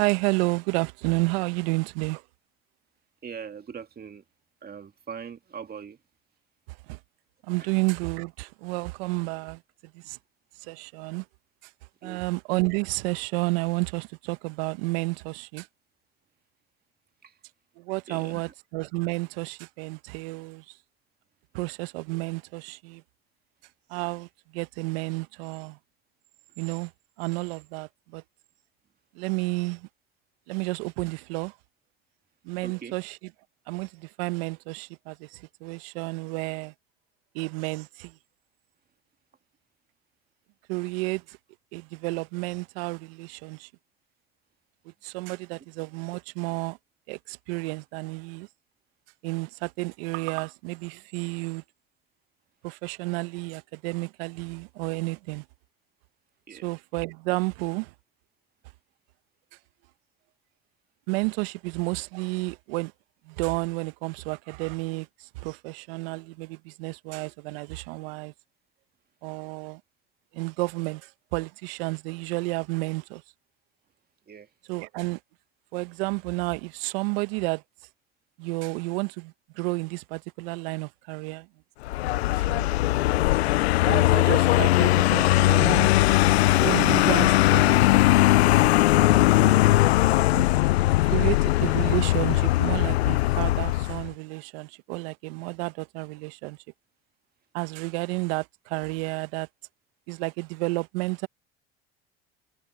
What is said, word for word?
Hi, hello, good afternoon. How are you doing today? Yeah, good afternoon. I'm fine. How about you? I'm doing good. Welcome back to this session. Yeah. Um, on this session, I want us to talk about mentorship. What and Yeah. what does mentorship entails? The process of mentorship, how to get a mentor, you know, and all of that. But let me let me just open the floor. Okay. Mentorship. I'm going to define mentorship as a situation where a mentee create a developmental relationship with somebody that is of much more experience than he is in certain areas, maybe field, professionally, academically, or anything. Yeah. So, for example, mentorship is mostly when done when it comes to academics, professionally, maybe business wise, organization wise, or in government, politicians, they usually have mentors. Yeah. So, and for example, now if somebody that you you want to grow in this particular line of career, in this particular create a relationship more like a father-son relationship or like a mother-daughter relationship as regarding that career that is like a developmental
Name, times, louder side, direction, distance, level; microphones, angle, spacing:
voice 1, 0.0-2.2 6.7-7.0 7.4-9.6 9.9-10.2 10.6-11.2 12.0-15.7 17.8-20.8 21.5-23.0 23.9-25.8 26.6-26.9 27.2-28.2 29.1-29.9 30.5-31.5 32.4-33.3 33.7-36.7 37.3-38.2 40.7-41.4 41.7-43.7 44.8-46.8 47.1-48.5 49.2-51.6 52.6-55.4 56.5-57.9 61.1-62.9 63.2-68.3 69.2-69.8 70.3-73.2 74.7-75.2 75.7-77.6 78.4-81.5 82.1-82.7 83.9-85.9 86.3-88.1 89.0-89.6 90.0-90.1 90.3-90.5 91.0-96.6 97.5-99.5 100.1-101.3, right 26 dB, 70° right, 1.3 m, -31 dB
voice 2, 3.2-4.2 4.6-6.0 7.6-7.7 12.0-12.2 17.2-17.3 18.1-18.4 32.6-32.9 56.5-56.7 74.3-74.5, right 7 dB, 30° right, 2.3 m, -41 dB
Vehicle, 81.8-94.1, left 16 dB, 85° left, 0.5 m, -20 dB
hypercardioid pair, 80°, 31 cm